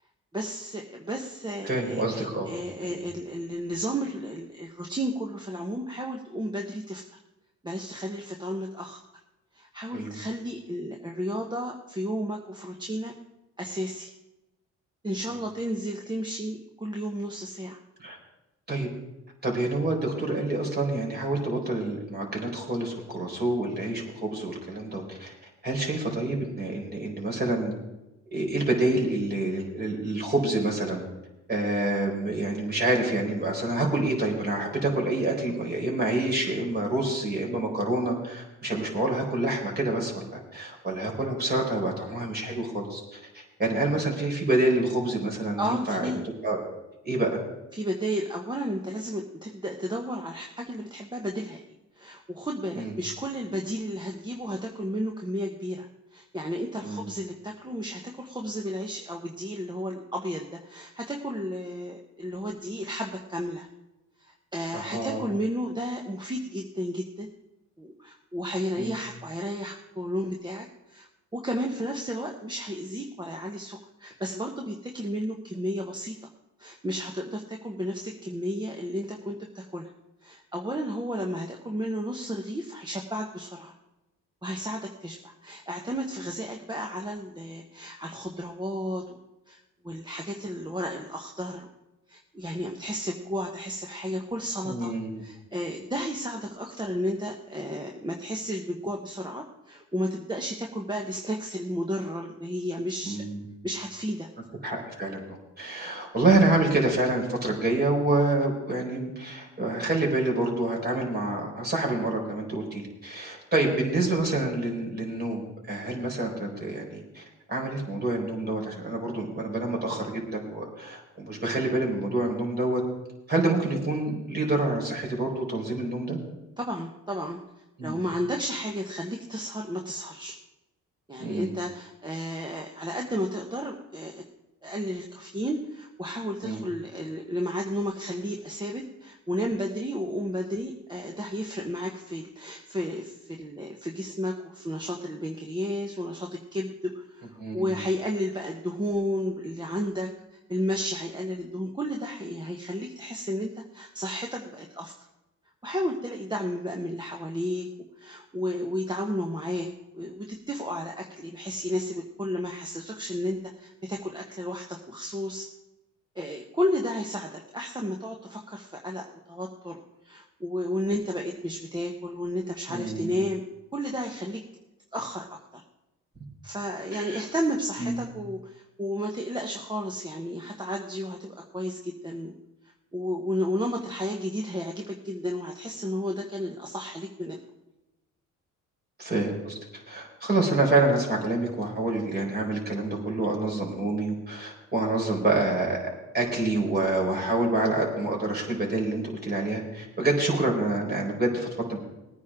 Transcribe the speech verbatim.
بس بس آآ فاهم قصدِك آه. آآ ال ال النظام ال ال الروتين كُلّه في العموم حاول تقوم بدري تفطر، بلاش تخلّي الفطار متأخّر، حاول إمم. تخلّي ال الرياضة في يومك وفي روتينك أساسي، إن شاء الله إمم. تنزل تمشي كل يوم نُص ساعة. طيب طب يعني هو الدكتور قال لي أصلًا يعني حاول تبطّل المعجّنات خالص والكرواسون والعيش والخبز والكلام دوّة، هل شايفة طيب إن إن إن مثلًا إ إيه البدايل ال لل لل للخبز مثلًا؟ آمم، يعني مش عارف يعني م أصل أنا هاكل إيه طيب؟ أنا حبيت آكل أي أكل م يا إمّا عيش، يا إمّا رُز، يا إمّا مكرونة، مش مش معقول هاكل لحمة كده بس والّا والّا هاكلها بسلطة هيبقى طعمها مش حلو خالص. يعني هل مثلًا في في بدايل للخبز مثلًا آه ينفع إن في. تبقى إيه بقى؟ في بدايل، أولًا أنت لازم تبدأ تدوّر على الحاجة اللي بتحبها بديلها إيه، وخُد بالك إمم، مش كل البديل اللي هتجيبه هتاكل منه كمية كبيرة، يعني أنت إمم، الخبز اللي بتاكله مش هتاكل خبز بالعيش أو بالدقيق اللي هو الأبيض ده، هتاكل آه، اللي هو الدقيق الحبة الكاملة، آآ هتاكل أها، منه ده مفيد جدًا، جدًا، و إمم، وهيريحك وهيريح القولون بتاعك، وكمان في نفس الوقت مش هيأذيك ولا يعلّي السكر، بس برضه بيتاكل منه بكمية بسيطة. مش هتقدر تاكل بنفس الكمية اللي أنت كنت بتاكلها. أولًا هو لمّا هتاكل منه نُص رغيف هيشبعك بسرعة، وهيساعدك تشبع. اعتمد في غذائك بقى على ال على الخضروات و والحاجات الورق الأخضر، يعني أمّا تحس بجوع، تحس بحاجة، كُل سلطة. إمم، آآ ده هيساعدك أكتر إن أنت آآ ما تحسش بالجوع بسرعة، وما تبدأش تاكل بقى الsnacks المُضرة اللي هي مش إمم، مش هتفيدك. عندِك حق فعلًا آه. والله أنا هاعمل كده فعلًا الفترة الجاية و ويعني هاخلّي بالي برضه هاتعامل مع هاصاحب المرأة زي ما أنتِ قُلتِ لي. طيب بالنسبة مثلًا لل للنوم، آآ هل مثلًا ت ت يعني أعمل إيه في موضوع النوم دوّة؟ عشان أنا برضه أنا بانام متأخّر جدًا و ومش باخلّي بالي من موضوع النوم دوّة، هل ده ممكن يكون ليه ضرر على صحّتي برضه تنظيم النوم ده؟ طبعًا، طبعًا. لو ما إمم، عندكش حاجة تخلّيك تسهر، ما تسهرش. يعني إمم، أنت آآ على قد ما تقدر آآ قلِّل الكافيين، وحاول تدخل إمم، ل لميعاد نومك خلّيه يبقى ثابت، ونام بدري وقوم بدري. آآ ده هيفرق معاك في ال في في ال في جسمك وفي نشاط البنكرياس ونشاط الكبد، إمم، وهيقلل بقى الدهون اللي عندك، المشي هيقلل الدهون، كل ده هي هيخلّيك تحس إن أنت صحتك بقت أفضل. وحاول تلاقي دعم بقى من اللي حواليك و و ويتعاونوا معاك و وتتفقوا على أكل بحيث يناسب الكل، ما يحسسكش إن أنت بتاكل أكل لوحدك مخصوص. آآ كل ده هيساعدك، أحسن ما تقعد تفكر في قلق وتوتر و وإن أنت بقيت مش بتاكل وإن أنت مش عارف إمم، تنام، كل ده هيخلّيك تتأخر أكتر. فيعني اهتم إمم. بصحتك و وما تقلقش خالص، يعني هتعدّي وهتبقى كويس جدًا. و ون ونمط الحياة الجديد هيعجبك جدًا، وهتحس إن هو ده كان الأصح ليك من الأول. فاهم قصدِك. خلاص أنا فعلًا هاسمع كلامِك وهاحاول يعني هاعمل الكلام ده كُلّه وأنظّم نومي وهانظّم بقى أكلي و وهاحاول بقى على قد ما أقدر أشوف البدايل اللي أنتِ قُلتِ لي عليها. بجد شكرًا، أنا أنا بجد فضفضت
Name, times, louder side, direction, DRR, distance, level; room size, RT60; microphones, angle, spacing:
voice 1, 0.3-7.2 7.6-9.0 9.5-13.1 13.6-14.1 15.0-17.8 45.6-46.2 47.7-51.6 51.9-55.9 56.1-63.7 64.2-67.3 67.8-76.3 76.6-79.9 80.2-83.7 84.4-89.2 89.5-89.6 89.8-91.7 92.1-94.9 95.2-103.2 103.6-104.3 126.6-127.4 127.8-130.4 131.1-134.2 134.6-154.9 155.6-165.5 166.1-173.4 173.7-174.4 174.9-175.6 176.4-182.3 182.9-187.4, equal, 15° right, 1 dB, 1.2 m, -33 dB
voice 2, 1.6-2.5 2.8-2.9 9.9-10.1 18.0-18.2 18.7-18.9 19.4-25.3 25.6-27.7 28.3-31.0 31.5-46.1 46.4-46.6 47.0-47.4 52.7-52.9 56.8-57.0 64.7-65.2 68.8-68.9 94.6-95.2 103.0-103.4 104.6-122.8 123.3-126.2 127.8-128.0 131.2-131.5 136.4-136.6 147.4-147.8 172.7-173.2 176.9-177.2 177.8-178.0 189.0-201.8, right 2 dB, 35° right, 0 dB, 4.4 m, -27 dB
19.5 x 9.5 x 3.7 m, 0.97 s
cardioid pair, 90°, 30 cm